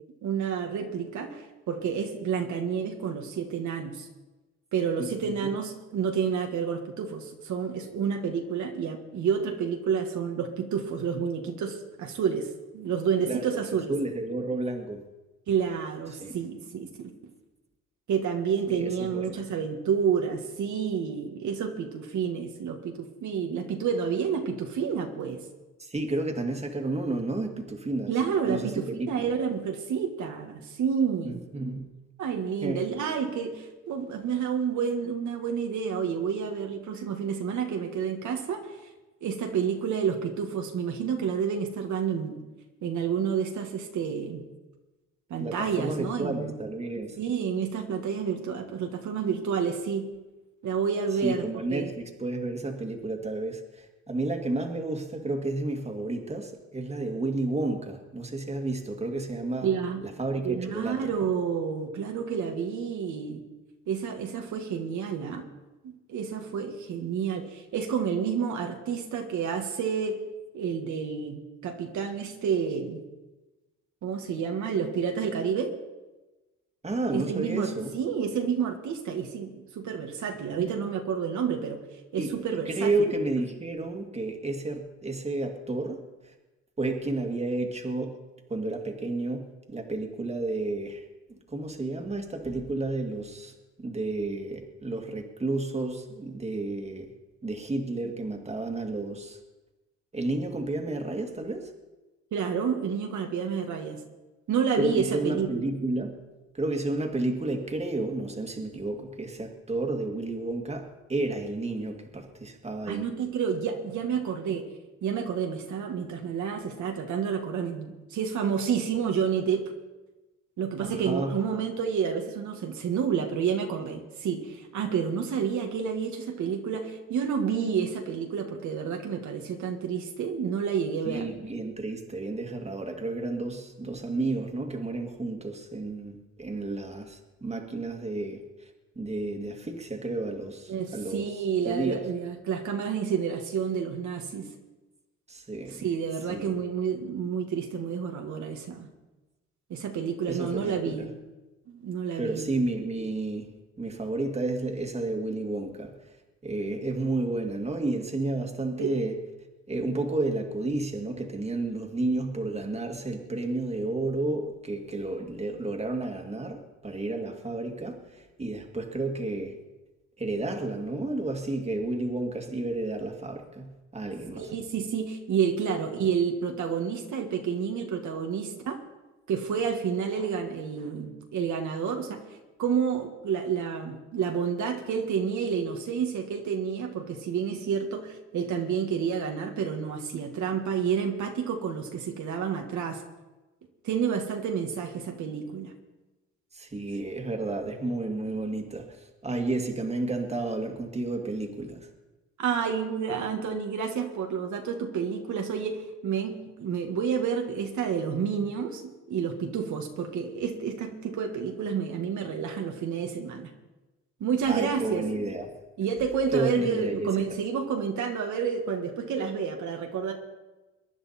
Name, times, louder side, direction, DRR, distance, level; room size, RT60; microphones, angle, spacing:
voice 1, 0.2-4.1 4.7-13.9 15.5-17.1 18.1-25.4 28.1-31.4 32.2-38.6 39.2-42.4 42.8-44.4 45.3-46.5 47.2-50.0 50.6-51.9 59.6-60.0 60.4-63.4 63.9-65.5 66.1-70.2 70.5-73.0 74.0-75.7 77.1-81.8 82.1-83.1 102.3-104.0 104.5-105.6 112.9-114.7 115.0-119.7 120.6-131.3 140.7-144.5 145.8-148.9 149.7-151.1 151.7-152.5 158.8-158.9 174.4-178.8 179.3-182.2 182.6-193.0 193.8-195.7 202.4-213.5 214.2-215.1 215.8-220.1, right 7 dB, 75° right, 3 dB, 1.8 m, -29 dB
voice 2, 5.0-5.5 13.3-13.6 13.9-15.0 16.1-16.3 18.7-19.5 25.8-28.1 28.4-29.3 31.2-31.9 32.6-32.8 45.4-47.2 51.2-59.7 60.0-61.3 76.8-77.9 82.2-82.3 82.7-86.3 86.8-88.2 88.5-91.0 91.3-93.5 93.8-97.1 97.4-99.4 100.1-101.7 104.8-106.2 106.5-113.1 120.8-121.4 131.0-138.7 139.0-141.4 141.6-142.0 145.3-145.8 146.3-146.5 150.2-151.1 152.2-155.9 156.4-159.2 159.7-169.6 170.2-174.5 196.5-201.9 214.5-215.5 216.3-217.1, right 2 dB, 20° right, 3 dB, 2.1 m, -31 dB
22.5 x 10.5 x 4.3 m, 1.1 s
cardioid pair, 90°, 30 cm